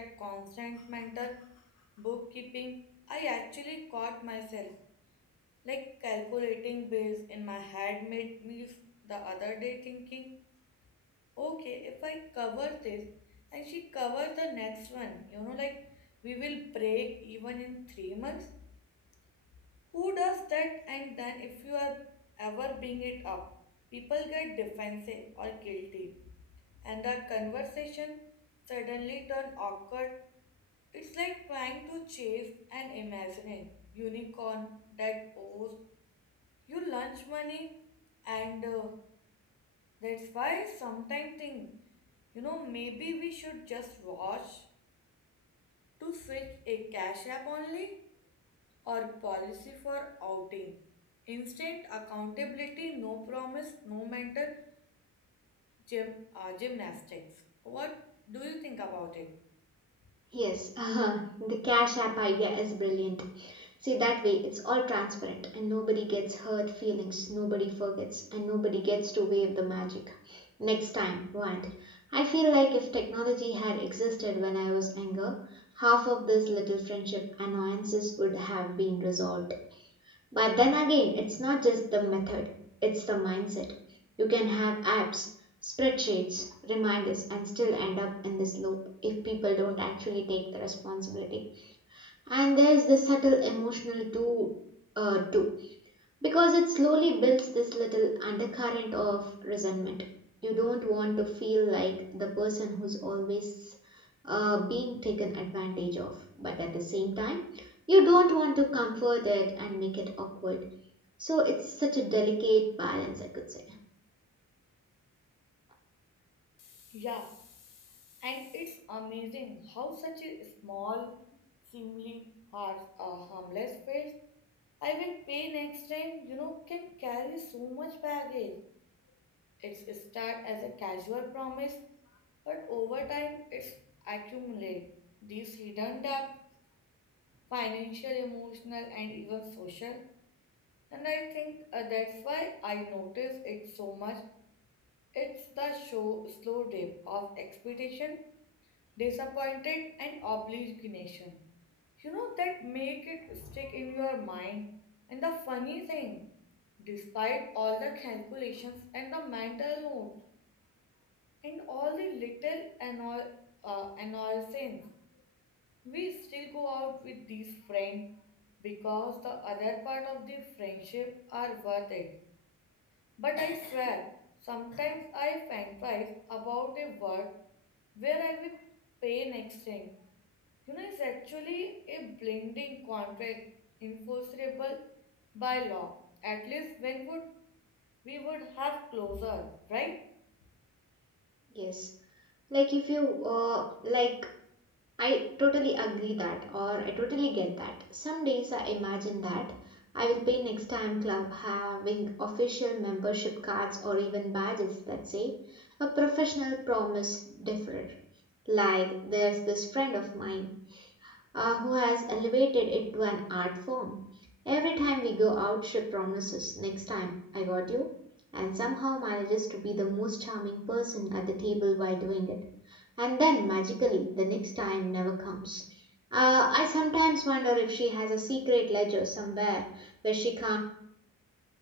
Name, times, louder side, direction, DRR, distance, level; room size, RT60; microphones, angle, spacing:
voice 1, 0.0-1.4 2.0-4.8 5.6-8.7 9.0-10.3 11.4-13.1 13.5-15.8 16.2-18.5 19.9-22.0 22.4-23.4 23.9-26.1 26.8-28.2 28.7-30.2 30.9-34.7 35.0-35.8 36.7-37.7 38.2-38.9 40.0-41.7 42.3-44.6 46.0-47.9 48.9-50.8 51.3-54.6 55.9-57.2 57.6-58.0 58.3-59.3 116.9-117.4 118.2-121.2 121.7-122.3 122.5-124.2 124.8-128.6 129.6-131.8 132.5-133.8 134.0-134.9 135.2-136.3 137.5-140.0 140.9-144.2 145.1-148.2 149.0-151.4 152.0-154.7 155.1-156.3 156.8-160.1 161.4-163.3 163.6-164.9 165.8-168.1 168.6-172.1 173.2-174.1 174.4-177.3 178.0-178.6 179.0-179.9 180.7-183.5 183.8-184.8 185.3-186.0 186.2-187.3 188.0-190.0, left 5 dB, 75° left, 6 dB, 0.5 m, -37 dB
voice 2, 60.3-75.3 75.8-79.4 80.1-82.4 82.8-83.7 84.2-85.3 85.6-88.8 89.0-94.5 95.0-95.7 96.2-100.0 100.4-103.7 104.2-110.6 111.2-113.6 191.6-191.9 192.5-194.1 195.0-199.4 199.9-207.8 208.5-214.0 214.5-217.9 218.3-222.4 222.7-225.6 226.1-230.6, equal, 15° right, 2 dB, 0.3 m, -29 dB
2.5 x 2.0 x 3.2 m, 0.69 s
wide cardioid pair, 105°, 33 cm